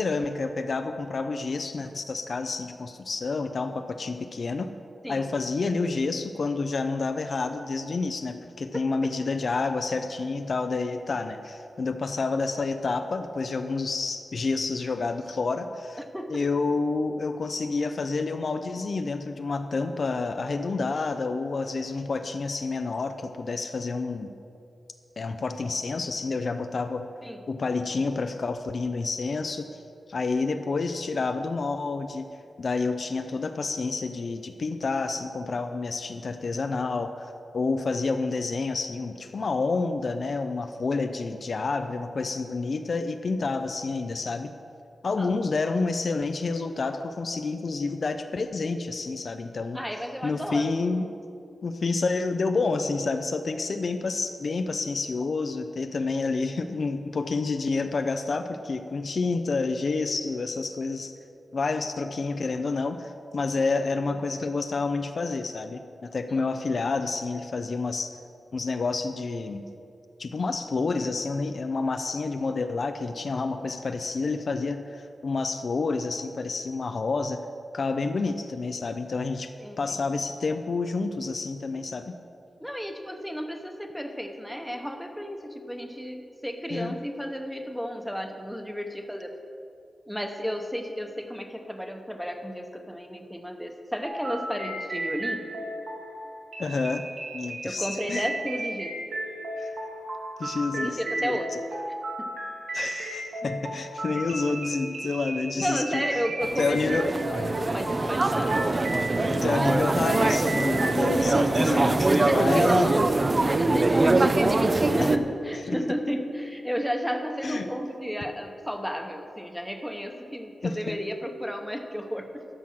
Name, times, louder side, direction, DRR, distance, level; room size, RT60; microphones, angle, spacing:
voice 1, 0.0-4.7 5.1-16.0 16.3-24.3 25.2-27.1 27.5-29.8 30.1-32.3 32.6-44.5 45.0-49.8 50.2-51.1 51.6-61.1 61.5-68.2 68.5-69.7 70.2-77.5 77.7-79.5 79.8-82.2 86.7-86.9 96.6-97.0 97.3-98.3 99.6-99.8 100.4-101.4 102.7-106.2 106.6-107.1 109.4-112.9 115.0-115.1 115.7-115.8 117.4-117.7 120.6-121.0, left 3 dB, 50° left, 7 dB, 0.4 m, -29 dB
voice 2, 16.0-16.4 27.2-27.4 45.2-45.3 49.7-50.7 66.3-66.4 79.6-80.0 82.6-89.4 90.1-95.5 97.6-99.0 100.7-101.5 102.2-102.3 103.4-103.5 104.1-104.2 105.6-107.0 107.7-108.9 111.6-122.5, equal, ahead, 4 dB, 0.9 m, -33 dB
Für Elise Music Box, 94.0-111.2, right 1 dB, 90° right, 2.2 m, -34 dB
sound 1, 106.4-115.2, right 2 dB, 30° right, 0.4 m, -23 dB
12.5 x 6.1 x 7.5 m, 2.6 s
wide cardioid pair, 160°, 0 cm